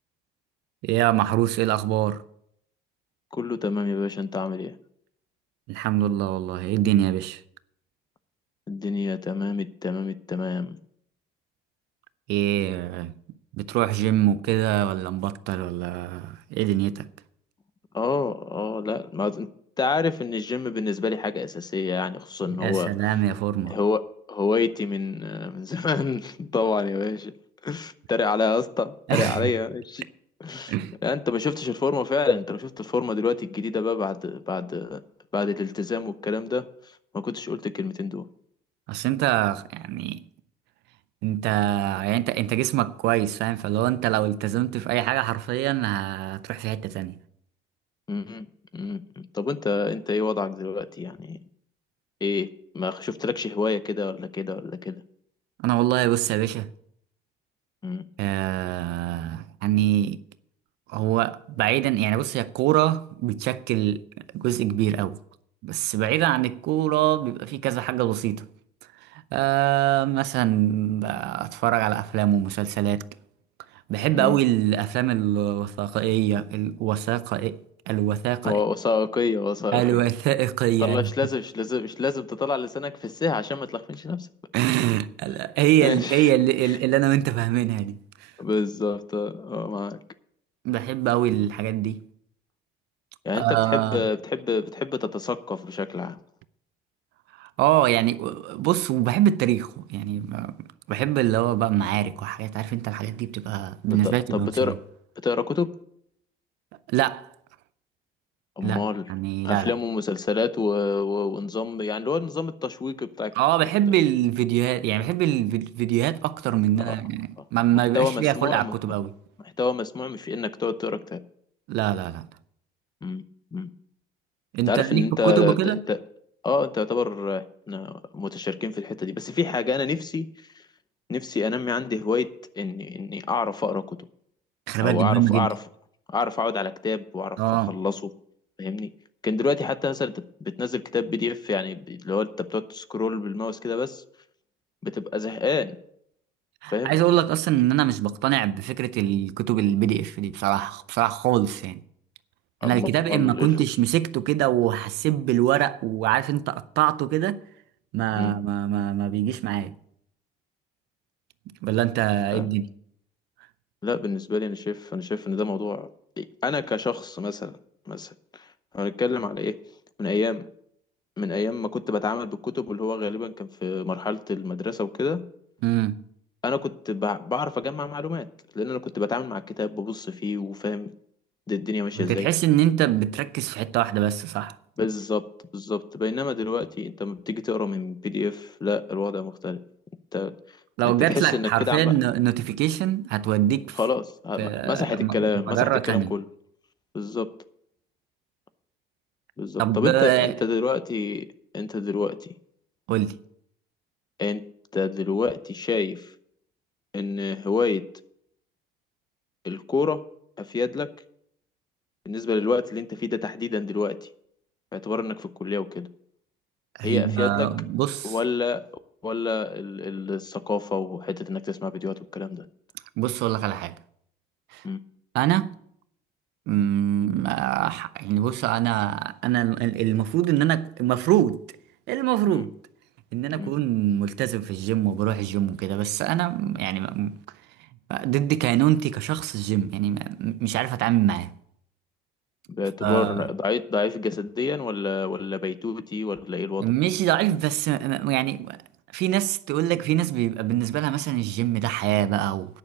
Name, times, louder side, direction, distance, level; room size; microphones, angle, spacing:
voice 1, 0.8-2.2 5.7-7.4 12.3-13.1 13.6-17.1 22.6-23.8 29.1-29.5 30.7-30.9 38.9-40.2 41.2-47.2 55.6-56.7 58.2-60.2 60.9-64.0 64.3-65.2 65.6-68.4 69.1-73.0 73.9-77.6 77.9-78.6 79.7-81.1 84.5-88.0 90.6-92.0 93.3-94.0 97.4-100.5 100.9-104.7 106.9-107.3 108.6-108.8 109.1-109.7 113.4-119.1 121.7-122.3 124.5-125.8 134.7-135.5 137.4-137.8 146.6-151.8 152.6-157.4 157.9-159.7 161.6-162.6 175.6-176.0 182.0-184.6 190.8-193.8 194.4-195.2 195.5-196.1 199.6-200.4 202.9-203.2 216.8-218.1 223.0-223.8 224.5-224.6 225.1-225.5 226.5-231.4 231.9-232.5 233.1-237.2 237.9-241.3 242.8-243.3 246.6-248.6 248.9-252.6, right 14 dB, 85° right, 0.5 m, -24 dB
voice 2, 3.3-4.8 8.7-10.8 17.9-19.5 19.8-22.9 23.7-24.0 24.3-27.3 27.6-30.0 30.4-30.7 31.0-35.0 35.3-36.7 37.1-38.3 48.1-48.5 48.7-51.4 52.2-52.5 52.7-55.0 57.8-58.1 74.1-74.4 78.4-80.0 80.8-84.3 85.8-86.3 86.6-86.8 88.4-90.0 93.2-96.2 103.9-104.8 105.2-105.7 108.6-109.1 109.4-113.3 113.9-114.0 116.9-117.0 117.7-118.7 119.4-121.2 123.0-123.2 123.5-123.7 124.7-126.0 126.4-130.3 131.1-132.3 132.6-134.0 134.8-135.6 136.1-138.0 138.6-138.9 139.2-144.0 144.8-145.8 146.7-146.9 152.6-153.5 158.1-158.3 162.3-162.5 163.8-165.9 166.2-167.6 167.9-168.5 168.7-169.6 170.0-170.5 171.2-175.2 176.4-178.3 178.5-180.9 181.5-182.3 184.8-185.2 185.5-189.6 190.1-190.3 190.8-191.9 193.8-196.3 196.9-197.3 199.4-201.3 201.5-202.3 204.2-204.4 204.7-206.1 206.9-207.8 209.4-210.0 210.4-210.9 212.1-214.1 214.7-215.9 216.8-217.5 218.0-218.6 219.0-222.4 224.6-224.8 232.3-232.4 233.3-233.5 242.5-246.7, left 4 dB, 25° left, 0.7 m, -27 dB
9.8 x 6.4 x 8.5 m
cardioid pair, 110°, 17 cm